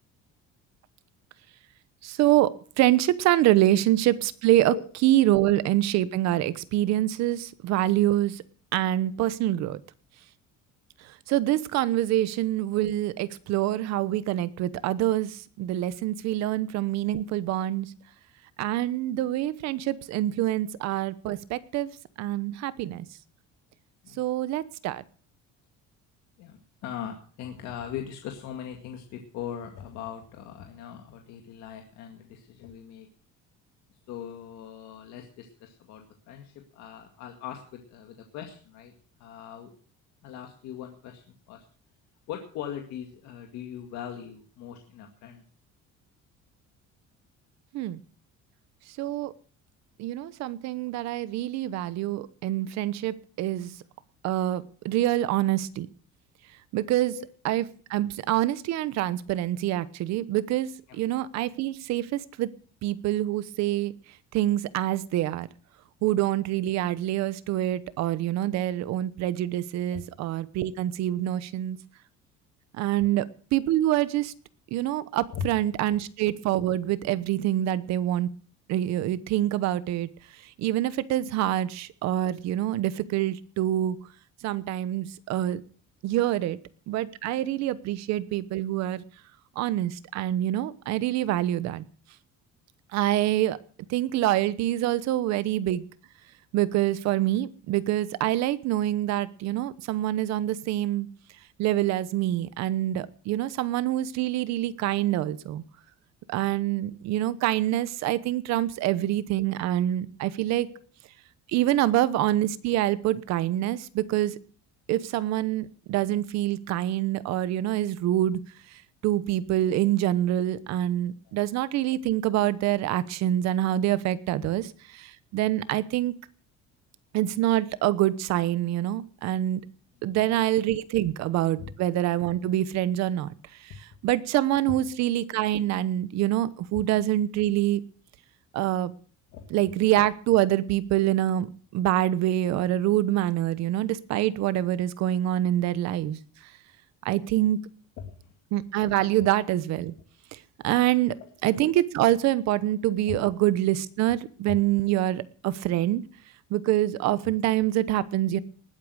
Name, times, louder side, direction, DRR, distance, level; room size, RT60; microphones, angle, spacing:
voice 1, 2.0-4.7 5.0-8.4 8.7-9.8 11.3-17.9 18.6-21.9 22.2-23.0 24.2-25.0 47.7-48.0 49.0-49.3 50.0-53.7 54.2-55.9 56.7-57.2 57.4-57.6 57.9-62.5 62.8-63.9 64.3-65.5 66.0-71.8 72.7-73.3 73.5-74.3 74.7-78.3 78.7-80.1 80.6-84.0 84.4-85.6 86.0-86.6 86.9-89.0 89.6-91.8 92.9-93.6 93.9-95.8 96.5-101.1 101.6-105.6 106.3-110.7 111.5-114.3 114.9-118.4 119.0-124.7 124.9-126.1 127.1-129.6 130.0-133.3 134.0-137.8 138.5-138.9 139.5-146.2 147.0-147.6 148.5-149.9 150.3-150.4 150.6-151.1 151.4-156.0 156.5-158.4, right 14 dB, 65° right, 17 dB, 1.0 m, -25 dB
voice 2, 26.4-33.1 34.1-38.9 39.2-39.7 40.2-41.6 42.3-45.4 55.2-55.3 57.1-57.3 60.9-61.0 69.9-70.0 73.0-73.1 75.3-75.5 75.9-76.0 86.4-86.5 110.7-110.8 124.4-124.5 130.1-130.2 131.6-131.7 134.7-135.0 136.7-136.8 139.3-139.5 148.0-148.3 151.0-151.3 153.1-153.2 154.5-154.6, left 9 dB, 65° left, 3 dB, 2.1 m, -40 dB
19.5 x 8.8 x 6.3 m, 0.44 s
cardioid pair, 170°, 29 cm